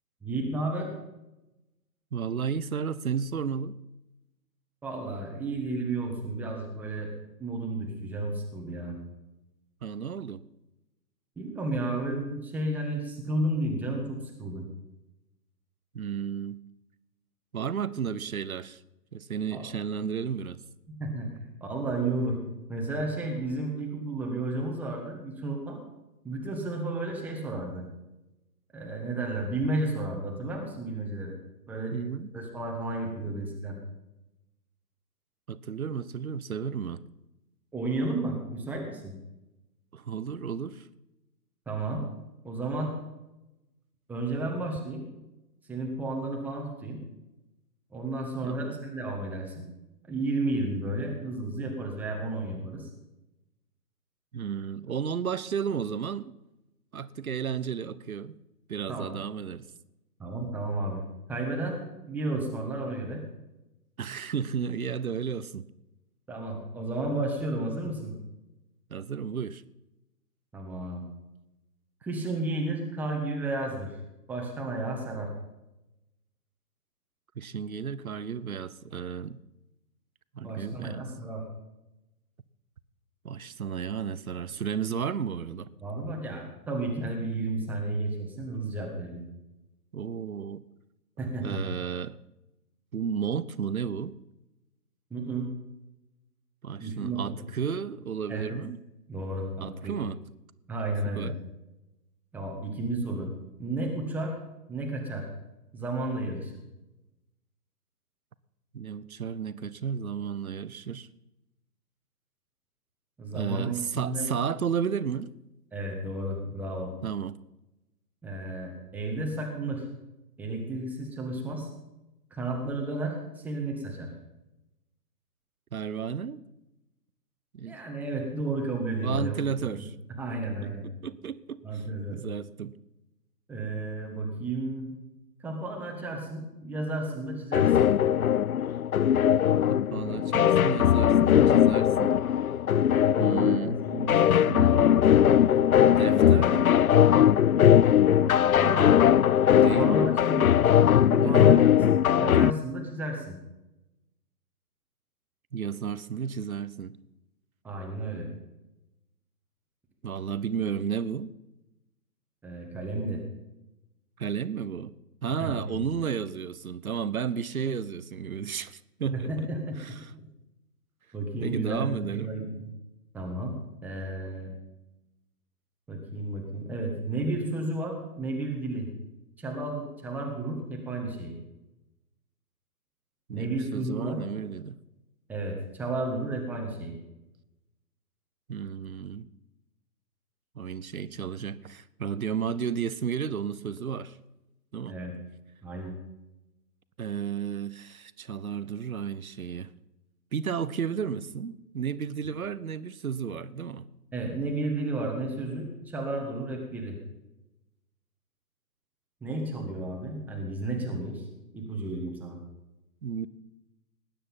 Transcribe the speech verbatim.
Yiğit ne haber? Vallahi iyi Serhat seni sormalı. Vallahi iyi değil bir olsun. Birazcık böyle modum düştü. Canım sıkıldı ya. Ha, ne oldu? Bilmiyorum ya. Böyle şey yani sıkıldım diyeyim. Canım çok sıkıldı. Hmm. Var mı aklında bir şeyler? Seni Va- şenlendirelim biraz. Vallahi iyi olur. Mesela şey bizim ilkokulda bir hocamız vardı. Hiç unutmam. Bütün sınıfa böyle şey sorardı. Ee, ne derler? Bilmece sorardı. Hatırlar mısın bilmeceleri? Hı Böyle hı. yarışmalar falan yapılıyordu eskiden. Hatırlıyorum hatırlıyorum severim ben. Oynayalım mı? Müsait misin? Olur olur. Tamam. O zaman önce ben başlayayım. Senin puanları falan tutayım. Ondan sonra Tamam. sen devam edersin. yirmi yirmi böyle hızlı hızlı yaparız veya on on yaparız. Hmm. on on başlayalım o zaman. Baktık eğlenceli akıyor. Biraz daha Tamam. devam ederiz. Tamam tamam abi. Kaybeden bir ısmarlar ona göre. İyi hadi öyle olsun. Tamam. O zaman başlıyorum. Hazır mısın? Hazırım buyur. Tamam. Kışın giyilir, kar gibi beyazdır. Baştan ayağa sarar. Kışın giyilir kar gibi beyaz. Ee, kar gibi Baştan ayağa beyaz. sarar. Baştan ayağa ne sarar? Süremiz var mı bu arada? Var mı? Ya tabii ki hani bir yirmi saniye geçmesin. Hızlı cevap verelim. Oo. Ee, Bu mont mu ne bu? Hı hı. Başlığın Düşün bakalım. atkı olabilir Evet. mi? Doğru. Atkı Atkıydı. mı? Aynen Süper. öyle. Tamam. İkinci soru. Ne uçar ne kaçar. Zamanla yarışır. Ne uçar ne kaçar zamanla yarışır. Ee, Zamanla sa- ilgili. saat olabilir mi? Evet doğru. Bravo. Tamam. Ee, evde saklanır. Elektriksiz çalışmaz. Kanatları döner. Serinlik saçar. Pervane. Yani evet doğru kabul ediyorum hocam. Vantilatör. Aynen aynen. Anladım. Güzel tuttum. Ee, bakayım. Kapağını açarsın. Yazarsın da çizersin. Kapağını açarsın, yazarsın da çizersin. Hmm. Defter değil Kapağını mi? açtın. Kapağını yaz. Yazarsın da çizersin. Yazarsın da çizersin. Aynen öyle. Vallahi bilmiyorum ne bu? Ee, kalemdi. Kalem mi bu? Ha, Evet. onunla yazıyorsun. Tamam, ben bir şey yazıyorsun gibi düşün. Bakayım Peki devam güzel. edelim. Güzel. Tamam. Ee, bakayım bakayım. Evet. Ne bir sözü var ne bir dili. Çalar, çalar durur hep aynı şeyi. Ne Ne bir bir sözü sözü var var. ne bir dedi. Evet. Çalar durur hep aynı şeyi. Hmm, aynı şey çalacak. Radyo madyo diyesim geliyor da onun sözü var. Değil mi? Evet. Aynen. Ee, çalar durur aynı şeyi. Bir daha okuyabilir misin? Ne bir dili var ne bir sözü var, değil mi? Evet. Ne bir dili var ne sözü. Çalar durur hep biri. Ne çalıyor abi? Hani biz ne çalıyoruz? İpucu vereyim sana.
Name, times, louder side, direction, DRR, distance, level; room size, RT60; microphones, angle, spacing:
voice 1, 0.2-0.9 4.8-7.1 7.4-9.0 11.4-14.7 19.5-19.6 20.9-22.4 22.7-25.8 26.2-27.8 28.7-31.4 31.7-31.9 32.3-33.8 37.7-39.1 41.7-42.0 42.4-42.9 44.1-45.0 45.7-47.0 47.9-49.7 50.1-52.9 58.9-59.2 60.2-61.8 62.1-63.2 66.3-68.2 70.5-71.0 72.0-74.0 74.3-75.3 80.4-81.4 85.8-89.2 91.2-91.6 95.1-95.5 96.8-97.4 98.3-98.7 99.1-100.1 100.7-101.3 102.3-103.3 103.6-104.3 104.7-105.3 105.7-106.5 113.2-114.4 115.7-116.9 118.2-119.9 120.4-121.7 122.3-124.1 127.7-129.4 130.2-130.9 131.6-132.2 133.5-134.9 135.4-137.9 143.3-144.9 146.0-146.6 148.1-149.1 149.6-150.4 151.1-153.4 157.6-158.3 162.4-163.2 165.4-165.8 169.1-170.3 171.1-172.7 173.1-174.5 175.9-178.9 179.4-181.4 183.3-184.3 185.3-186.9 194.9-195.2 195.6-195.9 204.1-207.0 209.2-211.3 211.5-212.4, right 2 dB, 5° right, 1 dB, 1.5 m, -32 dB
voice 2, 2.1-3.8 9.8-10.4 15.9-16.6 17.5-18.8 19.1-20.6 31.9-32.3 35.5-37.0 39.9-40.9 48.4-48.8 54.3-56.3 56.9-58.3 58.7-59.7 64.0-65.7 68.9-69.6 77.4-79.4 80.3-81.0 83.2-85.7 89.9-90.6 91.4-92.2 92.9-94.2 96.6-98.8 99.6-100.2 101.2-101.4 108.7-111.1 113.3-115.3 117.0-117.4 125.7-126.4 127.5-127.8 129.0-129.9 130.6-130.7 131.0-131.6 132.1-132.8 139.7-142.2 143.2-143.8 146.0-146.7 149.5-150.1 151.2-151.5 155.5-157.0 160.0-161.3 164.2-164.9 165.2-169.3 169.8-169.9 171.4-172.3 183.3-184.8 188.5-189.3 190.5-194.2 194.7-195.0 197.0-199.7 200.3-203.9 213.0-213.3, right 7 dB, 60° right, 17 dB, 0.9 m, -33 dB
sound 1, 137.5-152.5, left 10 dB, 60° left, 0.5 m, -20 dB
19.5 x 9.8 x 5.6 m, 0.95 s
figure-of-eight pair, 145°, 48 cm